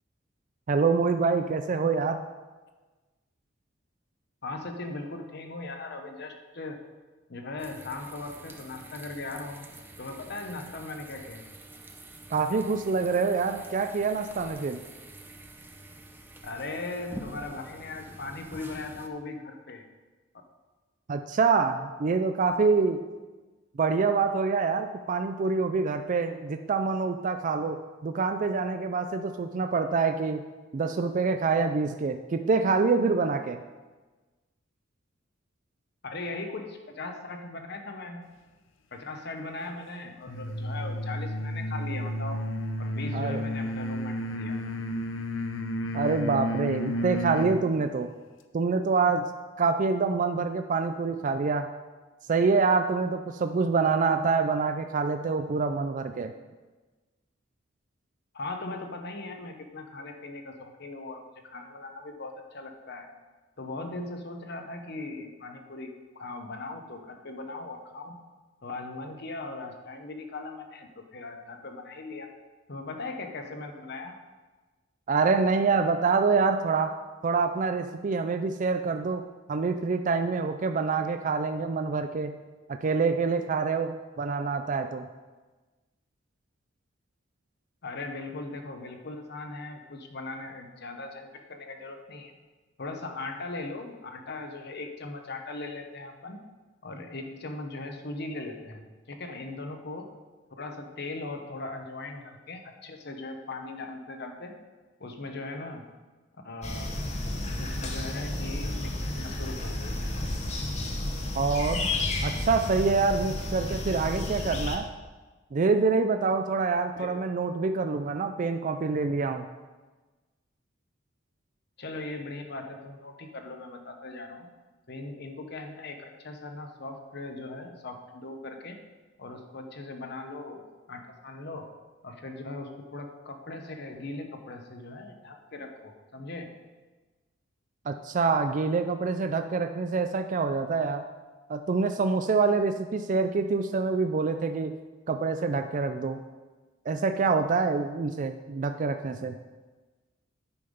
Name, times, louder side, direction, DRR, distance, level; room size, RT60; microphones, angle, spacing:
voice 1, 0.7-2.2 12.3-14.8 21.1-23.0 23.8-30.4 30.7-33.6 43.1-43.4 45.9-48.1 48.5-49.3 49.6-51.7 52.3-56.3 75.1-77.0 77.2-79.2 79.5-82.4 82.7-85.1 111.3-111.9 112.2-114.9 115.5-119.5 137.9-141.1 141.5-144.8 145.1-146.2 146.9-149.4, right 4 dB, 45° right, 8 dB, 0.4 m, -26 dB
voice 2, 4.4-6.8 7.3-9.7 10.0-11.4 16.4-19.9 36.0-38.2 38.9-42.4 42.8-44.7 58.3-63.1 63.6-68.2 68.6-72.3 72.7-74.1 87.8-92.3 92.8-96.4 96.8-100.1 100.6-104.5 105.0-105.8 106.4-107.0 107.6-110.2 117.0-117.2 121.8-124.5 124.9-128.8 129.2-131.7 132.0-136.5, left 2 dB, 60° left, 5 dB, 1.0 m, -39 dB
sound 1, 7.6-19.1, right 1 dB, 10° right, 0.7 m, -47 dB
sound 2, 40.3-47.7, equal, 80° left, 0.7 m, -32 dB
sound 3, 106.6-114.8, left 1 dB, 35° left, 1.1 m, -32 dB
9.8 x 5.7 x 5.2 m, 1.2 s
head